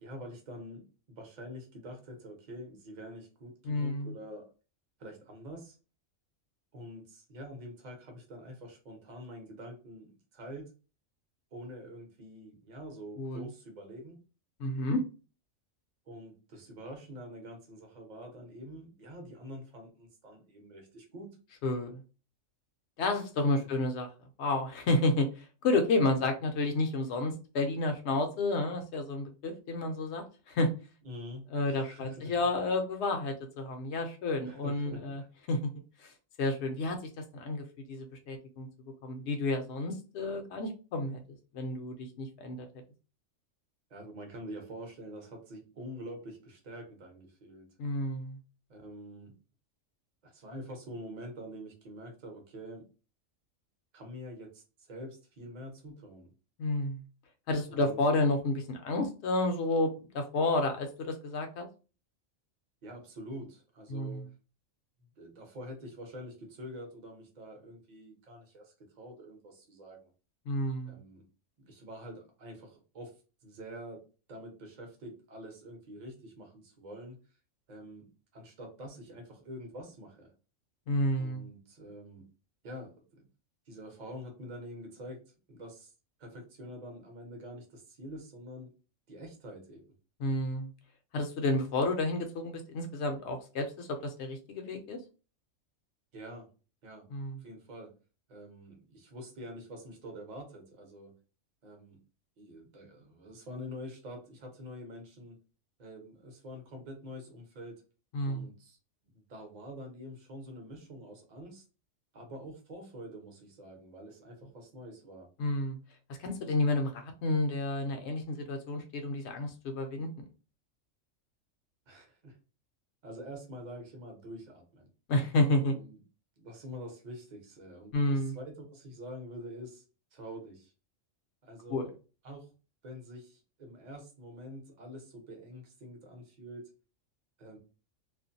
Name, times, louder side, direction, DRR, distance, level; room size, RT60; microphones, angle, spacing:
voice 1, 0.0-4.4 5.0-5.8 6.7-10.7 11.5-14.2 16.1-21.4 23.5-23.7 31.0-32.5 34.4-35.1 43.9-47.7 48.7-49.3 50.2-52.9 53.9-56.3 57.7-58.0 62.8-64.3 65.2-70.1 70.8-71.2 71.6-73.1 73.4-74.0 74.3-77.2 77.7-80.3 81.2-82.3 82.6-83.3 83.7-85.9 86.2-88.7 89.1-89.8 96.1-96.5 96.8-97.1 97.4-97.9 98.3-101.1 101.6-102.0 102.4-105.4 105.8-107.8 108.3-108.8 109.1-111.6 112.1-115.3 121.9-122.4 123.0-124.9 125.6-126.0 126.4-129.8 130.1-130.7 131.4-131.9 132.2-132.5 132.8-136.6 137.4-137.6, equal, 40° right, 3 dB, 0.7 m, -46 dB
voice 2, 3.6-4.1 13.2-13.5 14.6-15.0 21.6-22.0 23.0-24.1 24.4-30.7 31.5-35.2 35.5-35.7 36.0-36.1 36.4-38.7 39.0-41.2 41.5-42.7 47.8-48.4 56.6-57.0 57.5-61.7 63.9-64.2 70.5-71.0 80.9-81.5 90.2-90.7 91.1-95.0 97.1-97.4 108.1-108.5 115.4-115.8 116.1-120.1 125.1-125.7 127.9-128.3 131.7-131.9, left 2 dB, 65° left, 5 dB, 0.8 m, -31 dB
2.4 x 2.1 x 2.5 m, 0.34 s
omnidirectional pair, 1.3 m